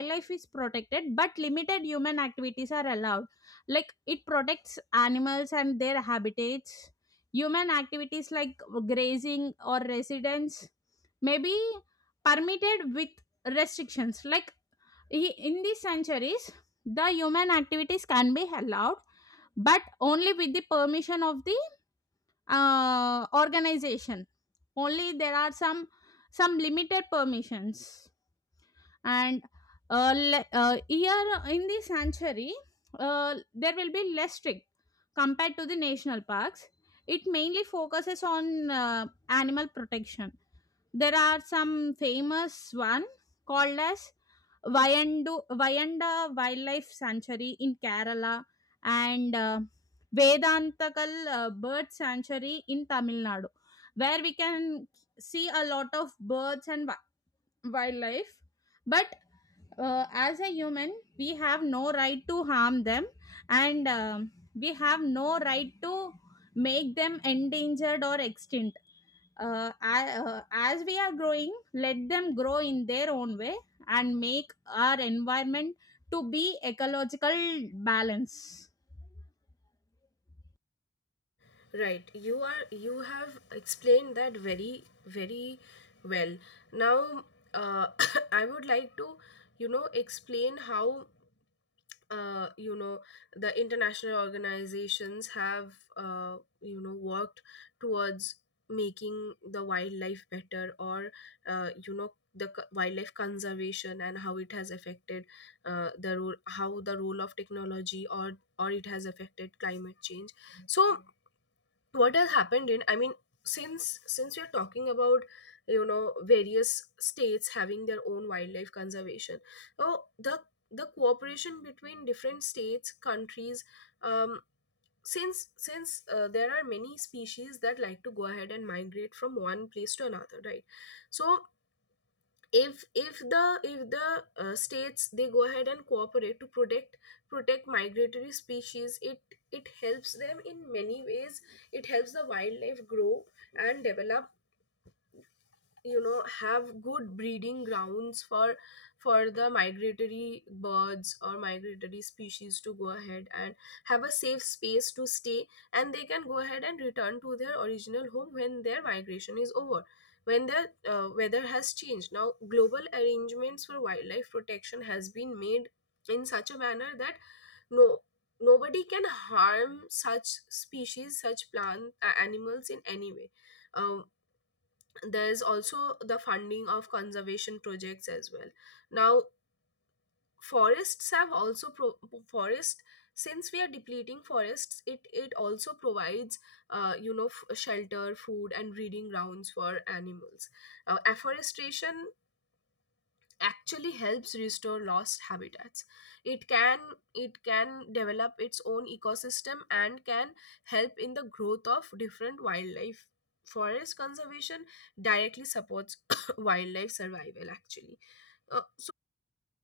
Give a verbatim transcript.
wildlife is protected, but limited human activities are allowed. Like it protects animals and their habitats. Human activities like grazing or residence may be permitted with restrictions. Like i- in these centuries, the human activities can be allowed, but only with the permission of the uh, organization. Only there are some some limited permissions. And uh, le- uh, here in this sanctuary, uh, there will be less strict compared to the national parks. It mainly focuses on uh, animal protection. There are some famous one called as Vayandu, Vayanda Wildlife Sanctuary in Kerala, and uh, Vedantakal uh, Bird Sanctuary in Tamil Nadu, where we can see a lot of birds and wi- wildlife. But uh, as a human, we have no right to harm them, and um, we have no right to make them endangered or extinct. Uh, a- uh, as we are growing, let them grow in their own way and make our environment to be ecological balance. Right. You are you have explained that very very well. Now, uh, I would like to, you know, explain how, uh, you know, the international organizations have, uh, you know, worked towards making the wildlife better, or uh, you know, the c- wildlife conservation, and how it has affected uh, the role, how the role of technology, or or it has affected climate change. So what has happened in, I mean, since since we're talking about, you know, various states having their own wildlife conservation, oh, the the cooperation between different states, countries, um since since uh, there are many species that like to go ahead and migrate from one place to another, right? So if if the if the uh, states, they go ahead and cooperate to protect protect migratory species, it it helps them in many ways. It helps the wildlife grow and develop, you know, have good breeding grounds for for the migratory birds or migratory species to go ahead and have a safe space to stay, and they can go ahead and return to their original home when their migration is over, when the uh, weather has changed. Now, global arrangements for wildlife protection has been made in such a manner that no nobody can harm such species, such plant uh, animals in any way. um, there's also the funding of conservation projects as well. Now, forests have also pro- forest since we are depleting forests, it it also provides, uh, you know, f- shelter, food, and breeding grounds for animals. Uh, afforestation actually helps restore lost habitats. It can it can develop its own ecosystem and can help in the growth of different wildlife. Forest conservation directly supports wildlife survival, actually. Uh, so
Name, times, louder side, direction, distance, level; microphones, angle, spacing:
voice 1, 0.0-6.9 7.3-10.7 11.2-11.8 12.2-13.1 13.4-14.5 15.1-16.6 16.9-19.0 19.6-21.7 22.5-24.2 24.8-25.9 26.3-28.0 29.0-29.4 29.9-32.6 33.0-34.6 35.2-36.7 37.1-40.3 40.9-43.2 43.5-44.1 44.6-48.4 48.8-49.7 50.1-53.5 54.0-54.9 55.3-57.0 57.6-58.3 58.9-59.2 59.8-64.3 64.5-66.1 66.6-68.7 69.4-73.6 73.9-75.7 76.1-78.7, left 3 dB, 20° left, 0.6 m, -29 dB
voice 2, 81.7-91.1 92.1-98.3 98.7-111.1 111.9-113.2 113.5-120.4 120.7-124.4 125.0-131.5 132.5-139.2 139.5-143.2 143.5-144.3 145.1-145.2 145.8-155.5 155.7-159.9 160.3-165.7 166.1-168.0 168.4-173.3 173.7-174.1 175.0-179.3 180.4-182.7 183.2-186.4 186.7-190.3 190.6-192.1 193.4-203.0 203.5-208.2 208.5-208.9, left 3 dB, 75° left, 6.4 m, -32 dB
head